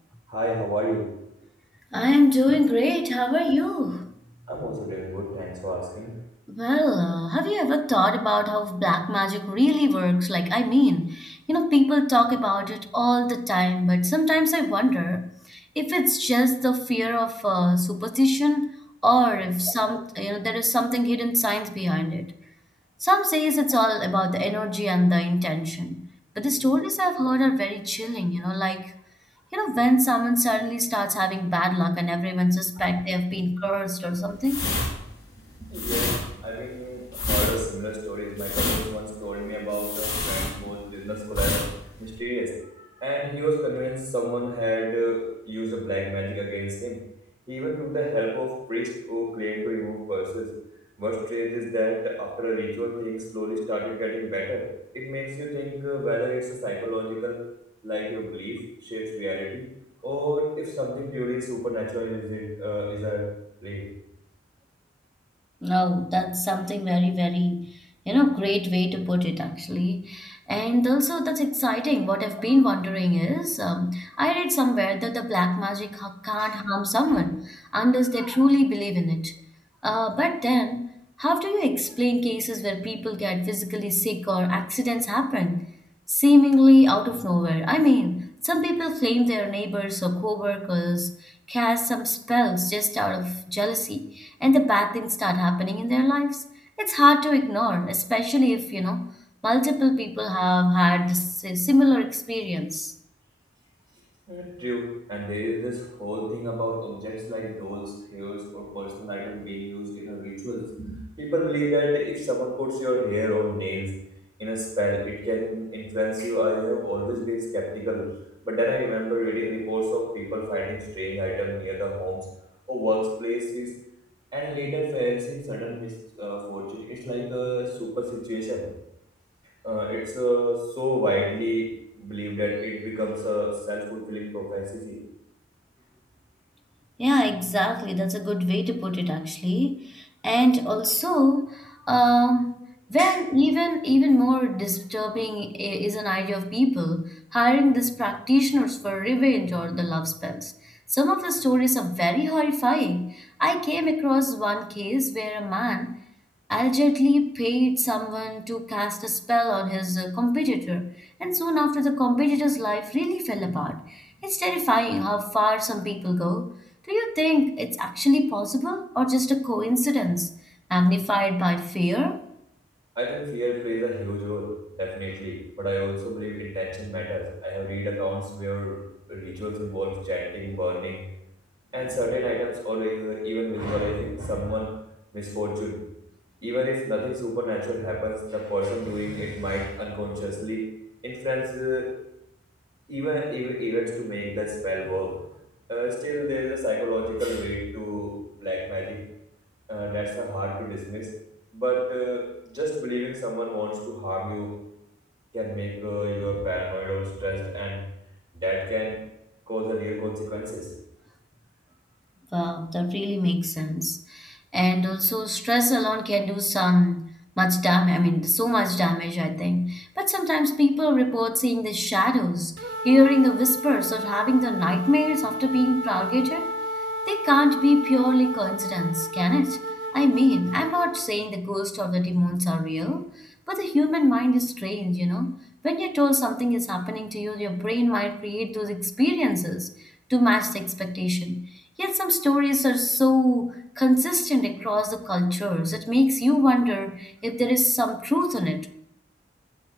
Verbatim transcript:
Hi, how are you? I am doing great. How are you? I'm also doing good, thanks for asking. Well, uh, have you ever thought about how black magic really works? Like, I mean, you know, people talk about it all the time, but sometimes I wonder if it's just the fear of uh, superstition or if some, you know, there is something hidden science behind it. Some says it's all about the energy and the intention. But the stories I've heard are very chilling, you know, like, you know, when someone suddenly starts having bad luck and everyone suspect they have been cursed or something. Yes, I've been heard of similar stories. My cousin once told me about a friend whose business collapsed mysterious, and he was convinced someone had uh, used a black magic against him. He even took the help of priests who claimed to remove curses. What's strange is that after a ritual, things slowly started getting better. It makes you think uh, whether it's a psychological, like your belief shapes reality, or if something purely supernatural is it uh, is at play. No, that's something very, very, you know, great way to put it actually. And also, that's exciting. What I've been wondering is, um, I read somewhere that the black magic ha- can't harm someone unless they truly believe in it. Uh, but then, how do you explain cases where people get physically sick or accidents happen, seemingly out of nowhere? I mean, some people claim their neighbors or co-workers cast some spells just out of jealousy, and the bad things start happening in their lives. It's hard to ignore, especially if, you know, multiple people have had this uh, similar experience. Uh, True, and there is this whole thing about objects like dolls, hairs, or personal items being used in a rituals. People believe that if someone puts your hair or nails in a spell, it can influence you. I have always been skeptical, but then I remember reading reports of people finding strange items near the homes or workplaces and later experiencing sudden misfortune. It's like a super situation. Uh, it's uh, so widely believed that it becomes a self-fulfilling prophecy. Yeah, exactly. That's a good way to put it, actually. And also, um, when even even more disturbing i- is an idea of people hiring these practitioners for revenge or the love spells. Some of the stories are very horrifying. I came across one case where a man allegedly paid someone to cast a spell on his uh, competitor, and soon after, the competitor's life really fell apart. It's terrifying how far some people go. Do you think it's actually possible or just a coincidence magnified by fear? I think fear plays a huge role, definitely, but I also believe intention matters. I have read accounts where rituals involve chanting, burning, and certain items or even visualizing someone misfortune. Even if nothing supernatural happens, the person doing it might unconsciously influence uh, even even events to make the spell work. Uh, still, there is a psychological weight to black magic uh, that's uh, hard to dismiss. But uh, just believing someone wants to harm you can make uh, you a paranoid or stressed, and that can cause a real consequences. Wow, that really makes sense. And also, stress alone can do some much damage. I mean, so much damage, I think. But sometimes people report seeing the shadows, hearing the whispers, or having the nightmares after being targeted. They can't be purely coincidence, can it? I mean, I'm not saying the ghosts or the demons are real, but the human mind is strange, you know. When you're told something is happening to you, your brain might create those experiences to match the expectation. Yet some stories are so consistent across the cultures, it makes you wonder if there is some truth in it.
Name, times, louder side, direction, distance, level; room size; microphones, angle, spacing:
voice 1, 0.3-1.1 4.5-6.1 35.6-36.1 36.4-41.6 42.0-47.0 47.5-50.5 51.0-54.6 54.9-57.4 57.8-59.6 60.0-63.3 63.6-63.8 76.4-76.5 104.3-113.9 114.4-118.1 118.4-122.2 122.7-123.7 124.3-128.6 129.6-131.7 132.0-135.0 143.0-143.1 173.0-174.5 174.7-178.8 179.1-181.0 181.7-184.7 185.1-185.8 186.4-190.6 191.0-191.9 192.9-195.1 195.7-199.0 199.7-201.1 201.5-204.5 205.3-207.8 208.4-209.0 209.5-210.7, equal, 25° right, 5.7 m, -29 dB
voice 2, 1.9-4.1 6.5-18.7 19.0-22.3 23.0-26.0 26.4-28.9 29.5-34.6 65.6-67.8 68.1-79.3 79.8-80.9 81.2-85.7 86.1-96.4 96.8-99.1 99.4-102.9 137.0-142.6 142.9-150.5 150.9-155.9 156.5-166.5 166.9-170.3 170.7-172.2 212.3-217.1 217.4-222.5 222.8-226.5 227.1-229.6 229.9-233.1 233.5-239.7 240.1-241.4 241.8-248.7, left 1 dB, ahead, 1.1 m, -23 dB
sound 1, 34.4-41.0 41.3-41.7 41.9-42.2, left 2 dB, 25° left, 3.7 m, -27 dB
sound 2, 222.6-231.1, equal, 70° right, 1.8 m, -31 dB
21.0 x 7.1 x 4.6 m
head